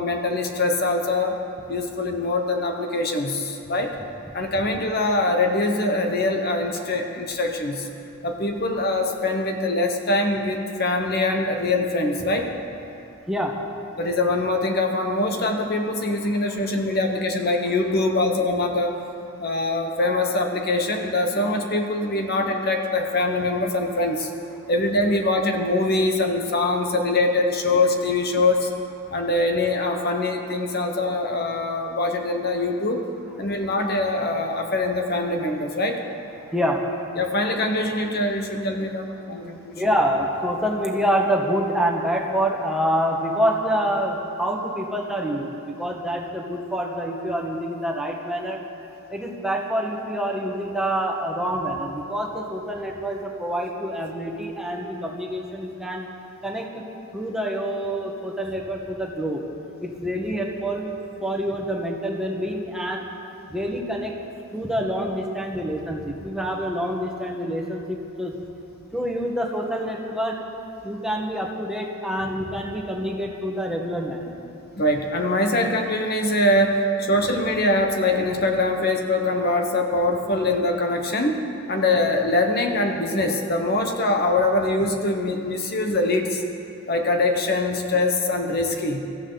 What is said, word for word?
Mentally stress also useful in more than applications, right? And coming to the reduce uh, real uh, instru- instructions, uh, people uh, spend with less time with family and real friends, right? Yeah. That is the one more thing of uh, most of the people are using in the social media application like YouTube, also one of the uh, famous application. There are so much people we not interact with like family members and friends. Every time we watch it, movies and songs and related shows, T V shows, and uh, any uh, funny things also uh, watch it in the YouTube and will not uh, uh, affect in the family members, right? Yeah. Yeah. Finally, conclusion you, tell, you should tell me now. Yeah, social media are the good and bad for uh, because uh, how the people are used, because that's the good for the if you are using in the right manner. It is bad for if you are using the uh, wrong manner, because the social networks are provide you ability and the communication you can connect through the your social network to the globe. It's really helpful for your the mental well-being and really connect to the long distance relationship. If you have a long distance relationship, so through use the social network, you can be up to date and you can be communicate through the regular manner. Right. And my side conclusion is uh, social media apps like Instagram, Facebook, and WhatsApp powerful in the connection and uh, learning and business. The most uh, however used to mi- misuse the leads like addiction, stress, and risky.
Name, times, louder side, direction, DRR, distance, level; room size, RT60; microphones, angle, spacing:
voice 1, 0.0-1.4 1.7-3.9 4.3-7.9 8.2-12.5 14.0-19.0 19.4-24.3 24.7-28.7 29.1-33.1 33.4-36.0 37.1-39.8 74.8-86.4 86.9-89.0, left 2 dB, 45° left, 3 dB, 1.2 m, -23 dB
voice 2, 39.8-48.6 49.1-56.1 56.4-56.8 57.1-59.4 59.8-60.9 61.2-63.0 63.5-64.1 64.5-68.3 68.9-70.4 70.8-74.3, equal, 5° right, -1 dB, 1.4 m, -26 dB
24.5 x 14.5 x 4.0 m, 2.7 s
head